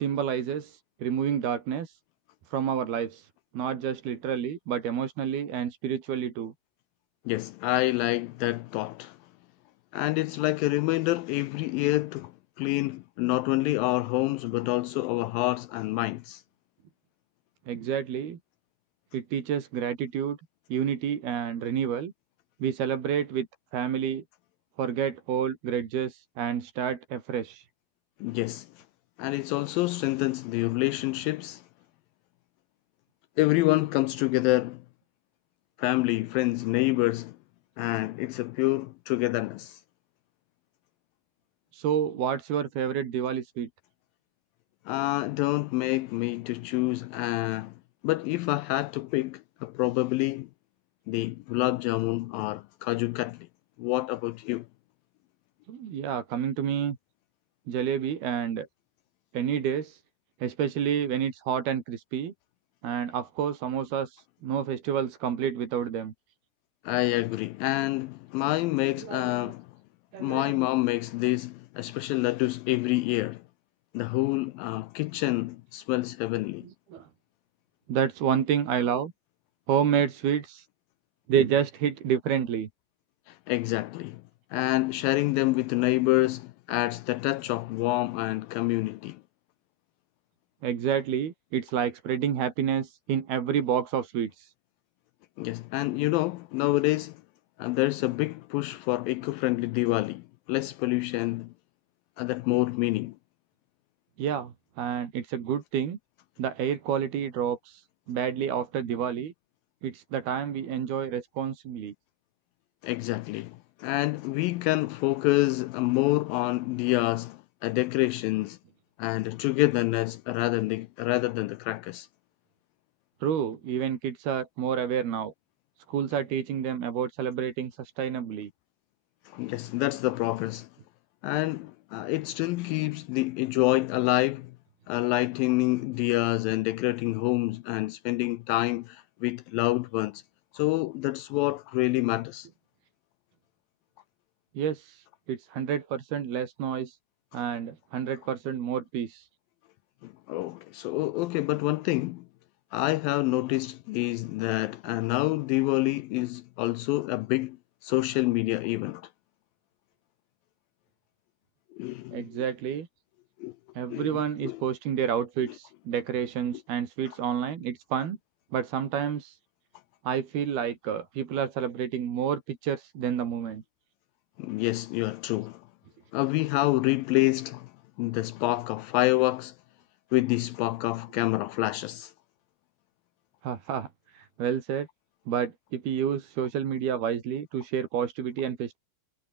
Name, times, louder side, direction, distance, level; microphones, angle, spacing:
voice 1, 0.0-2.0 2.5-3.3 3.5-6.5 17.7-18.4 19.1-20.4 20.7-22.1 22.6-23.5 23.7-24.2 24.8-27.7 41.7-43.7 55.7-57.0 57.7-58.7 59.3-60.0 60.4-62.3 62.8-66.1 69.0-69.5 70.1-70.5 76.9-77.1 77.9-79.1 79.7-80.7 81.3-82.7 90.6-94.5 104.2-106.0 106.4-109.3 109.8-111.9 123.2-125.3 125.9-128.5 144.5-147.0 147.3-149.3 162.1-162.9 163.8-168.2 168.5-169.4 170.0-173.6 183.4-184.9 185.3-188.8, right 8 dB, 75° right, 4.5 m, -29 dB
voice 2, 7.3-9.2 9.9-16.4 28.2-28.8 29.2-31.6 33.4-34.8 35.8-37.4 37.8-39.8 44.9-47.7 48.0-50.5 51.1-53.5 53.8-54.7 66.8-69.7 70.2-73.4 73.9-76.7 83.3-84.2 84.5-89.2 95.4-97.2 97.6-101.5 102.2-103.2 112.8-118.6 119.0-122.1 129.3-130.7 131.2-134.5 134.9-140.2 140.5-142.5 147.3-147.4 150.0-152.2 152.7-157.6 157.8-159.1 161.7-162.3 163.4-163.5 163.9-164.6 174.4-175.6 176.1-177.7 178.0-179.6 180.1-182.1, left 19 dB, 80° left, 2.1 m, -27 dB
omnidirectional pair, 4.6 m